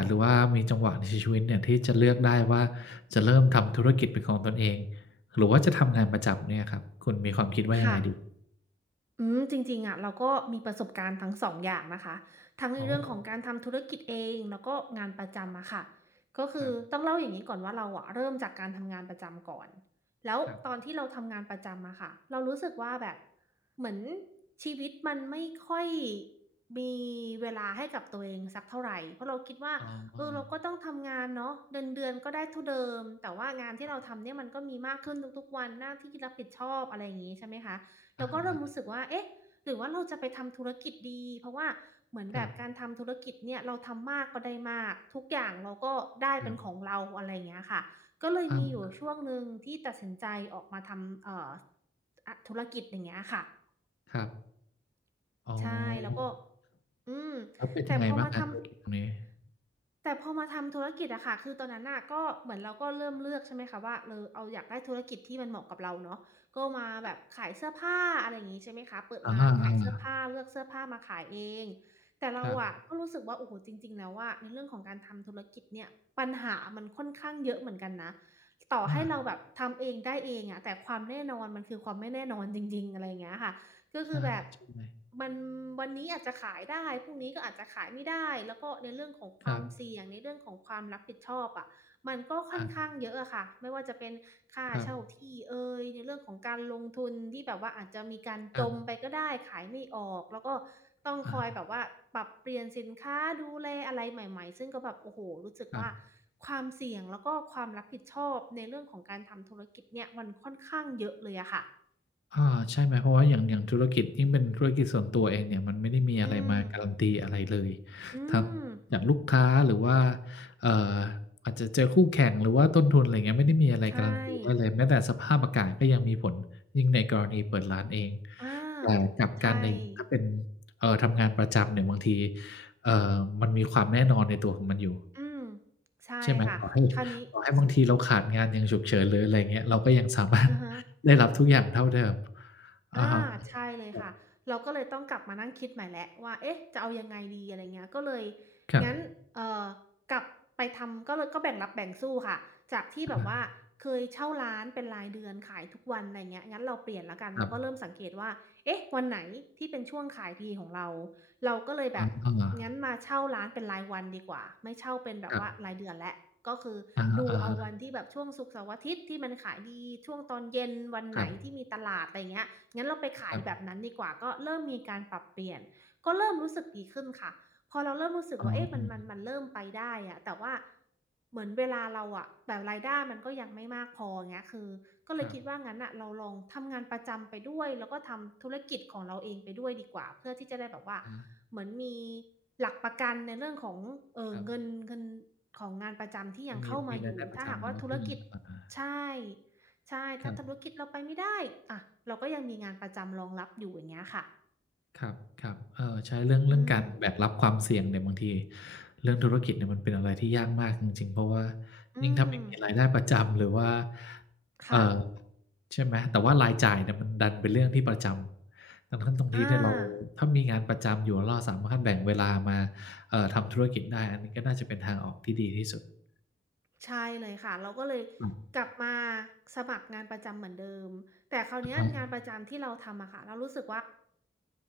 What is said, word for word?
หรือว่ามีจังหวะในชีวิตเนี่ยที่จะเลือกได้ว่าจะเริ่มทำธุรกิจเป็นของตนเองหรือว่าจะทำงานประจำเนี่ยครับคุณมีความคิดว่ายังไงค่ะดีอืมจริงๆอะเราก็มีประสบการณ์ทั้งสององอย่างนะคะทั้งในอ๋อเรื่องของการทำธุรกิจเองแล้วก็งานประจำอะค่ะก็คือครับต้องเล่าอย่างงี้ก่อนว่าเราอะเริ่มจากการทำงานประจำก่อนแล้วตอนครับที่เราทำงานประจำอะค่ะเรารู้สึกว่าแบบเหมือนชีวิตมันไม่ค่อยมีเวลาให้กับตัวเองสักเท่าไรเพราะเราคิดว่าอ๋เออเราอก็ต้องทำงานเนาะเงินเดือนก็ได้เท่าเดิมแต่ว่างานที่เราทำเนี่ยมันก็มีมากขึ้นทุกๆวันหน้าที่รับผิดชอบอะไรอย่างงี้ใช่ไหมคะ เราอะก็เริ่มรู้ฮะสึกว่าเอ๊ะหรือว่าเราจะไปทำธุรกิจดี เพราะว่าเหมือนแบบการครับทำธุรกิจเนี่ยเราทำมากก็ได้มาก ทุกอย่างเราก็ได้เป็นของครับเราอะไรอย่างเงี้ยค่ะ ก็เลยมีอยู่อาช่วงหนึ่งที่ตัดสินใจออกมาทำเอ่ออะธุรกิจอย่างเงี้ยค่ะครับอ๋ใช่แล้วอก็อืมแล้วเป็นแต่ยังไงบ้างพอมาทำ ครับธุรกิจตรงนี้แต่พอมาทำธุรกิจอะค่ะคือตอนนั้นน่ะก็เหมือนเราก็เริ่มเลือกใช่ไหมคะว่าเออเอาอยากได้ธุรกิจที่มันเหมาะกับเราเนาะก็มาแบบขายเสื้อผ้าอะไรอย่างงี้ใช่ไหมคะเปิดอาร้านขายเสื้อผ้าเลือกเสื้อผ้ามาขายเองแต่เราอะครับก็รู้สึกว่าโอ้โฮจริงๆแล้วอะในเรื่องของการทำธุรกิจเนี่ยปัญหามันค่อนข้างเยอะเหมือนกันนะต่อให้อาเราแบบทำเองได้เองอะแต่ความแน่นอนมันคือความไม่แน่นอนจริงๆอะไรอย่างเงี้ยค่ะก็คืออาแบบใช่ไหมมันวันนี้อาจจะขายได้พรุ่งนี้ก็อาจจะขายไม่ได้แล้วก็ในเรื่องของความครับเสี่ยงในเรื่องของความรับผิดชอบอะมันก็ค่อนข้างอาเยอะอะค่ะไม่ว่าจะเป็นค่าเช่าครับที่เอยในเรื่องของการลงทุนที่แบบว่าอาจจะมีการจมไปครับก็ได้ขายไม่ออกแล้วก็ต้องคอยแบอาบว่าปรับเปลี่ยนสินค้าดูแลอะไรใหม่ๆซึ่งก็แบบโอ้โฮรู้สึกว่าครับความเสี่ยงแล้วก็ความรับผิดชอบในเรื่องของการทำธุรกิจเนี่ยมันค่อนข้างเยอะเลยอะค่ะอาใช่ไหมเพราะว่าอย่างอย่างธุรกิจยิ่งเป็นธุรกิจส่วนตัวเองเนี่ยมันไม่ได้มีอะอืมไรมาการันตีอะไรเลยอืทั้งมจากลูกค้าหรือว่าเอ่ออาจจะเจอคู่แข่งหรือว่าต้นทุนอะไรเงี้ยไม่ได้มีอะไรการัใช่นตีได้เลยแม้แต่สภาพอากาศก็ยังมีผลยิ่งในกรณีเปิดร้านเองอาแต่กลับกันใช่ในถ้าเป็นเอ่อทำงานประจำเนี่ยบางทีเอ่อมันมีความแน่นอนในตัวของมันอยู่ อืมใช่ใช่ไหมค่ะต่อให้คราวนี้ต่อให้บางทีเราขาดงานอย่างฉุกเฉินหรืออะไรเงี้ยเราก็ยังสามารถ อะฮะ ได้รับทุกอย่างเท่าเดิมอะอาฮะใช่เลยค่ะเราก็เลยต้องกลับมานั่งคิดใหม่แล้วว่าเอ๊ะจะเอายังไงดีอะไรเงี้ยก็เลยงั้นครับเอ่อกลับไปทำก็เลยก็แบ่งรับแบ่งสู้ค่ะจากที่แบบว่าอาเคยเช่าร้านเป็นรายเดือนขายทุกวันอะไรเงี้ยงั้นเราเปลี่ยนแล้วกันเราก็เริ่มครับสังเกตว่าเอ๊ะวันไหนที่เป็นช่วงขายดีของเราเราก็เลยแบบอะฮะงั้นมาเช่าร้านเป็นรายวันดีกว่าไม่เช่าเป็นแบบว่ารายเดือนแล้วก็คืออะดูเอาฮะวันที่แบบช่วงศุกร์เสาร์อาทิตย์ที่มันขายดีช่วงตอนเย็นวันไหนๆครับที่มีตลาดอะไรเงี้ย งั้นเราไปขายแบบครับนั้นดีกว่าก็เริ่มมีการปรับเปลี่ยนก็เริ่มรู้สึกดีขึ้นค่ะพอเราเริ่มรู้สึกอ๋ว่าเอ๊ะมันมันอมันเริ่มไปได้อะแต่ว่าเหมือนเวลาเราอะแต่รายได้มันก็ยังไม่มากพออย่างเงี้ยคือก็เลยคิดว่าครับงั้นน่ะเราลองทำงานประจำไปด้วยแล้วก็ทำธุรกิจของเราเองไปด้วยดีกว่าเพื่อที่จะได้แบบว่าอาเหมือนมีหลักประกันในเรื่องของเอ่อเงินครับเงินของงานประจำที่ยังมีเข้ามาอยู่มีรายได้ประถ้าหากว่าจำเนาะธุรกิจอาใช่ ใช่ถ้าธุรครับกิจเราไปไม่ได้อะเราก็ยังมีงานประจำรองรับอยู่อย่างเงี้ยค่ะครับครับเออใช่เรื่องเรื่องอืมการแบกรับความเสี่ยงเนี่ยบางทีเรื่องธุรกิจเนี่ยมันเป็นอะไรที่ยากมากจริงๆเพราะว่าอืยิ่งถ้าไม่มมีรายได้ประจำหรือว่าเอ่ค่ะอใช่ไหมแต่ว่ารายจ่ายเนี่ยมันดันเป็นเรื่องที่ประจำดังนั้นตรงนี้อาเนี่ยเราถ้ามีงานประจำอยู่แล้วเราสามารถแบ่งเวลามาเอ่อทำธุรกิจได้อันนี้ก็น่าจะเป็นทางออกที่ดีที่สุดใช่เลยค่ะเราก็เลยอืมกลับมาสมัครงานประจำเหมือนเดิมแต่คราวเนี้ยงานประจำที่เราทำอะค่ะเรารู้สึกว่า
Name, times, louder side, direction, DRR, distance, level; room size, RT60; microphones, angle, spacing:
voice 1, 0.0-4.9 5.3-8.1 12.9-13.0 29.8-30.0 30.3-30.4 38.2-38.3 42.3-42.5 48.5-48.6 54.1-54.3 55.5-56.2 57.8-58.4 58.9-59.2 69.2-69.9 72.4-72.6 78.9-79.0 84.1-84.3 84.8-84.9 89.5-89.6 92.5-92.7 94.7-94.9 98.5-98.7 101.3-101.4 105.7-105.8 112.3-118.4 118.9-121.2 121.4-126.4 126.7-129.8 130.1-130.4 130.8-135.0 136.3-142.5 142.9-143.2 143.9-144.0 148.7-148.8 153.2-153.3 157.4-157.5 162.0-162.6 165.3-165.4 167.0-167.6 171.1-171.3 173.3-173.4 178.4-178.9 185.2-185.3 191.1-191.2 194.3-194.4 196.5-197.1 197.4-198.1 200.2-200.4 204.9-205.2 205.4-214.2 214.7-215.0 215.7-218.3 218.6-225.8 228.2-228.3 231.8-231.9, left 4 dB, 75° left, 15 dB, 0.6 m, -27 dB
voice 2, 9.2-15.9 16.3-19.8 20.2-23.2 23.8-24.2 24.6-26.3 26.7-39.3 39.7-51.6 52.3-53.5 55.6-56.4 57.1-58.6 60.0-75.9 76.2-84.4 85.1-109.7 109.9-111.7 116.2-116.7 118.1-118.8 123.9-124.5 128.4-129.0 129.4-130.0 135.1-135.6 136.0-136.6 136.9-137.3 140.5-140.8 142.9-149.1 149.3-149.8 150.1-150.3 150.6-153.5 153.8-162.1 162.5-166.2 166.4-177.3 177.7-180.6 181.3-184.8 185.1-191.0 191.5-192.2 192.6-195.2 195.5-198.2 198.7-199.4 199.9-204.3 206.5-206.9 211.9-212.6 214.6-214.9 219.3-219.9 226.8-228.2 228.5-231.0 231.3-233.8, right 2 dB, 15° right, 11 dB, 0.5 m, -38 dB
15.5 x 5.3 x 4.0 m, 0.69 s
head